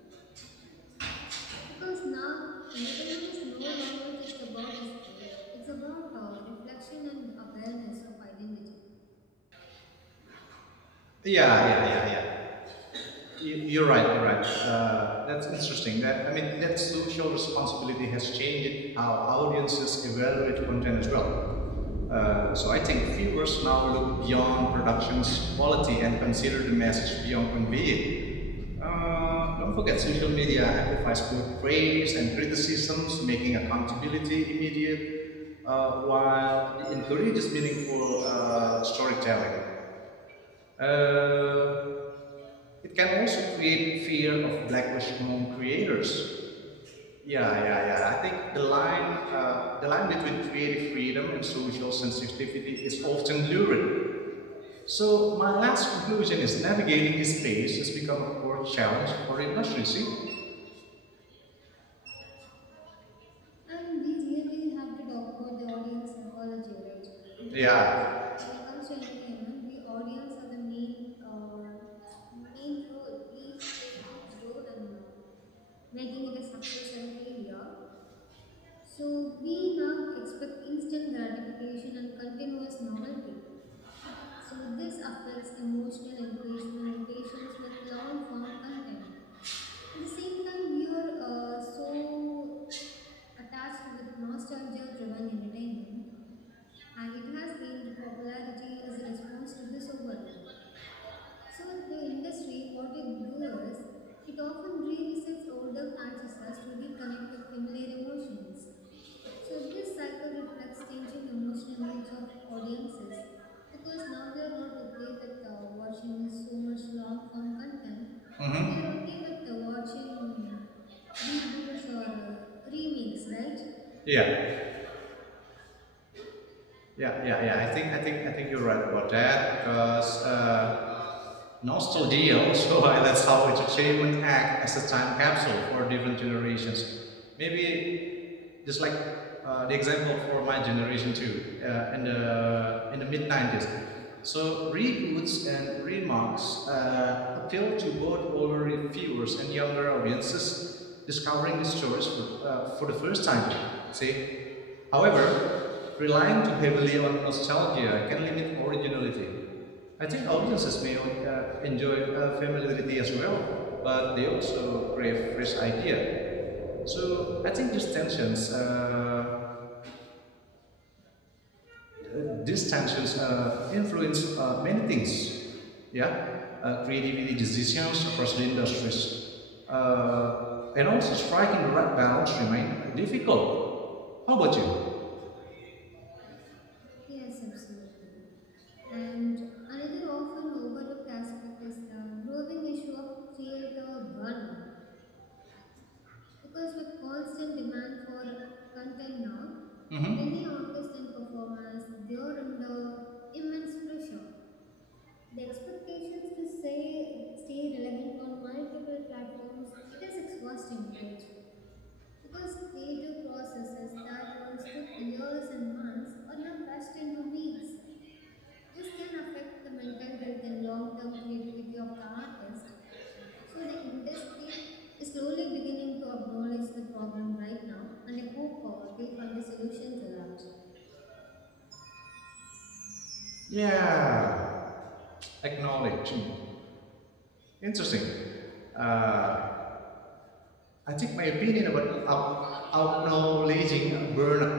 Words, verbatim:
Because now entertainment is no longer just about escape, it's about uh, reflection and awareness of identity. Yeah, yeah, yeah, yeah. You, you're right. You're right. Uh, that's interesting. That I mean, that social responsibility has changed how audiences evaluate content as well. Uh, so I think viewers now look beyond production's quality and consider the message beyond conveying. Uh, don't forget, social media amplifies both praise and criticisms, making accountability immediate, uh, while it encourages meaningful uh, storytelling. Uh, it can also create fear of blacklishing creators. Yeah, yeah, yeah. I think the line, uh, the line between creative freedom and social sensitivity is often blurred. So my last conclusion is navigating this space has become a core challenge for the industry. See? And we really have to talk about the audience psychology, right? Because Yeah, when it comes to entertainment, the audience are the main, uh, main role, play, play a huge role in uh, making it a success and failure. So we now expect instant gratification and continuous novelty. So this affects emotional engagement and patience with long-form content. At the same time, we are uh, so attached with nostalgia-driven entertainment, and it has gained popularity as a response to this overload. So the industry, what it does, it often revisits older franchises to reconnect with familiar emotions. So this cycle reflects changing emotional needs of audiences because now they are not okay with uh, watching so much long form content. They are hmm, okay with uh, watching reboots or uh, remakes, right? yeah. Yeah, yeah, yeah. I think, I think, I think you're right about that because uh, nostalgia also highlights how entertainment act as a time capsule for different generations. Maybe just like uh, the example for my generation too, uh, in the in the mid nineties. So reboots and remarks uh, appeal to both older viewers and younger audiences discovering the stories for, uh, for the first time. See, however, relying too heavily on nostalgia can limit originality. I think audiences may uh, enjoy uh, familiarity as well, but they also crave fresh idea. So I think these tensions, uh, uh, these tensions uh, influence uh, many things. Yeah, uh, creativity decisions across the industries, uh, and also striking the right balance remain difficult. How about you? Yes, absolutely. And another often overlooked aspect is the growing issue of creator burnout. Because with constant demand for content now, many Mm-hmm. artists and performers they are under immense pressure. The expectations to say stay relevant on multiple platforms it is exhausting, right? Because creative processes that once took years and months are now rushed into weeks. This can affect the mental health and long-term creativity of the artist. So the industry is slowly beginning to acknowledge the problem right now, and I hope uh, they find a solution to that. Yeah, acknowledge. Hmm. Interesting. Uh, I think my opinion about acknowledging burnout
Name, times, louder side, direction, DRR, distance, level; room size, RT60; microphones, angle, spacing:
voice 1, 0.4-0.7 1.0-1.7 2.7-3.2 3.6-3.9 4.7-4.8 5.2-5.4 9.5-9.7 10.3-10.6 11.2-12.2 12.7-18.7 19.0-21.2 22.1-28.0 28.8-35.0 35.6-39.6 40.8-41.8 42.4-42.5 43.0-46.3 46.9-53.8 54.8-60.4 62.1-62.3 62.7-62.8 67.4-67.9 72.0-72.2 73.6-73.8 76.6-76.8 83.9-84.5 89.4-90.0 92.7-92.9 100.7-101.6 109.2-109.6 113.1-113.2 118.4-118.7 121.1-121.4 124.1-125.1 126.1-126.3 127.0-131.3 131.6-136.8 137.4-138.0 138.7-138.9 139.4-144.0 144.2-147.2 147.5-150.5 151.1-154.6 154.9-159.3 160.0-163.4 163.8-166.0 166.9-169.3 169.8-170.0 171.7-175.6 175.9-176.1 176.6-179.1 179.7-180.4 180.7-183.4 184.3-184.9 185.6-185.7 186.1-186.4 186.8-187.0 188.8-189.0 199.9-200.2 209.9-210.0 214.2-214.3 222.9-223.6 224.5-224.6 230.9-231.2 231.8-232.3 232.9-234.4 235.6-236.3 237.6-238.0 238.7-239.5 240.9-244.5, right 2 dB, 65° right, 1 dB, 0.8 m, -27 dB
voice 2, 1.6-5.3 5.5-8.8 63.6-67.1 67.4-68.1 68.4-71.9 72.3-75.2 75.9-77.7 78.3-83.4 84.4-89.2 89.9-92.5 93.4-96.2 96.9-100.4 101.5-103.8 104.3-108.6 109.4-113.2 113.7-118.1 118.5-120.7 121.2-123.7 186.7-186.8 187.1-188.3 188.9-193.1 193.3-194.6 196.5-198.4 198.7-199.5 200.1-203.0 203.3-204.3 205.3-211.3 212.2-217.8 218.7-222.6 223.5-224.7 225.0-230.5, left 1 dB, 55° left, 1 dB, 0.8 m, -39 dB
sound 1, 20.3-31.1, equal, 5° right, 0.9 m, -34 dB
sound 2, 160.3-168.2, equal, 20° right, 0.4 m, -37 dB
8.0 x 3.1 x 6.0 m, 2.3 s
head